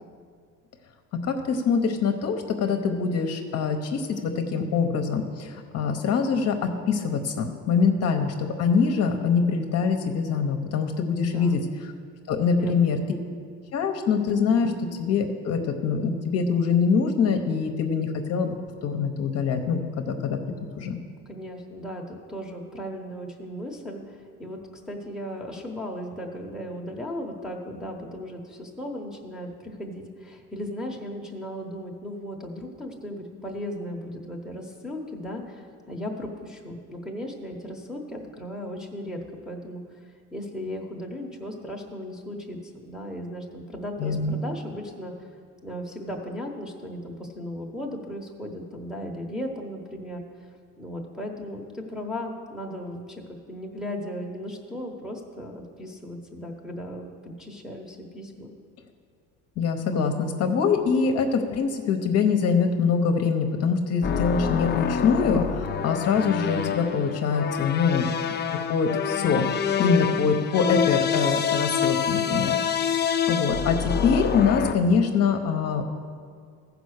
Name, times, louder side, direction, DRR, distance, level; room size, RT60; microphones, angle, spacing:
voice 1, 1.2-6.6 6.9-11.6 12.3-13.0 13.7-18.6 18.8-20.4 20.8-21.0 44.0-44.3 59.6-68.2 68.5-72.5 72.8-75.9, left 5 dB, 45° left, 5 dB, 0.9 m, -24 dB
voice 2, 11.2-11.7 12.6-12.9 21.3-40.0 40.3-45.1 45.6-50.2 50.8-58.5, equal, ahead, -2 dB, 1.0 m, -36 dB
sound 1, 64.0-74.7, left 8 dB, 30° left, 0.5 m, -27 dB
14.5 x 5.1 x 6.5 m, 2.2 s
cardioid pair, 140°, 34 cm